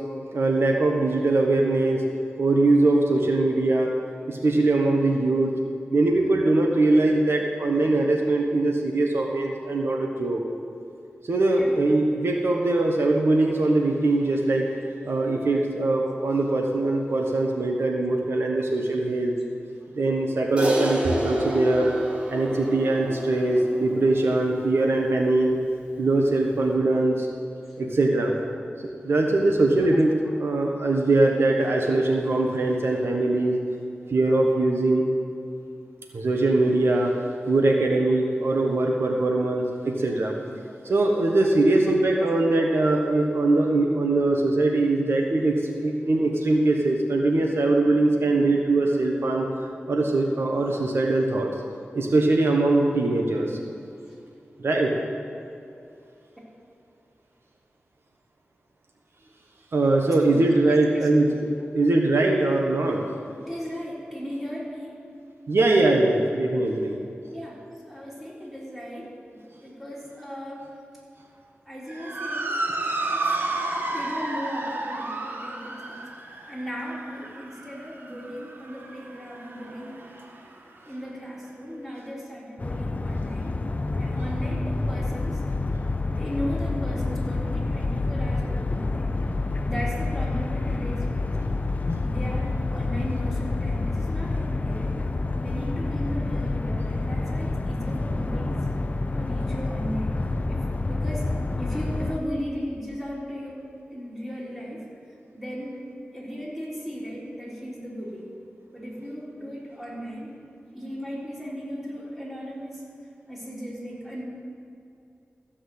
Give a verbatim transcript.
uh, lack of digital awareness, or use of social media, especially among the youth. Many people do not realize that online harassment is a serious offense and not a joke. So the uh, effect of the cyberbullying is on the victim, just like uh, effects uh, on the person, person's mental, emotional, and the social health. Then psychological effects also there: anxiety and stress, depression, fear and panic, low self-confidence, et cetera. So there also the social effects uh, is there, that isolation from friends and families, fear of using social media, poor academic or work performance, et cetera. So the serious impact on that uh, on the on the society is that it ex- in extreme cases, continuous cyberbullying can lead to a self harm or a su- or suicidal thoughts, especially among teenagers. Right? Uh, so is it right? And is it right or not? It is right. Can you hear me? Yeah, yeah, yeah, definitely. Yeah. So I was saying it is right because, uh, as you were saying, it's they don't know about the digital dangerous things, and now i- instead of bullying on the playground or bullying in the classroom, now they've started bullying online. And online persons, they know that person's going to be twenty-four hours on online. That's the problem with today's youth. They are online most of the time, which is not healthy, right? They need to be in the real world, and that's why it's easier for bullies to reach you online. If because if you if a bully reaches out to you in real life, then everyone can see, right, that he's the bully. But if you do it online, he might be sending you through anonymous messages like an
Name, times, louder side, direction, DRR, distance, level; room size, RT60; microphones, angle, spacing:
voice 1, 0.3-2.1 2.4-3.9 4.3-5.5 5.9-10.4 11.2-14.7 15.0-19.3 19.9-21.9 22.3-25.6 26.0-27.3 27.8-28.3 29.0-33.6 34.1-35.1 36.1-37.1 37.5-40.3 40.8-49.5 49.9-51.5 51.9-53.6 54.6-54.9 59.7-63.0 65.5-67.0, right 2 dB, 70° right, 1 dB, 1.2 m, -22 dB
Crash cymbal, 20.6-25.1, right 1 dB, 30° right, 2.6 m, -30 dB
voice 2, 60.1-60.4 60.7-61.1 63.4-65.0 67.3-69.3 69.6-70.7 71.7-72.7 73.1-73.3 73.7-76.0 76.5-80.1 80.8-83.6 84.0-85.5 86.2-89.1 89.6-91.3 92.0-95.0 95.4-98.7 99.1-100.2 100.5-104.8 105.3-105.8 106.1-108.3 108.7-110.3 110.7-112.8 113.3-114.2, equal, 5° right, -5 dB, 3.7 m, -36 dB
Motor vehicle (road) / Siren, 71.9-80.5, right 2 dB, 55° right, 1.4 m, -32 dB
sound 1, 82.6-102.2, left 2 dB, 35° left, 0.6 m, -28 dB
14.5 x 6.3 x 8.0 m, 2.7 s
cardioid pair, 65°, 4 cm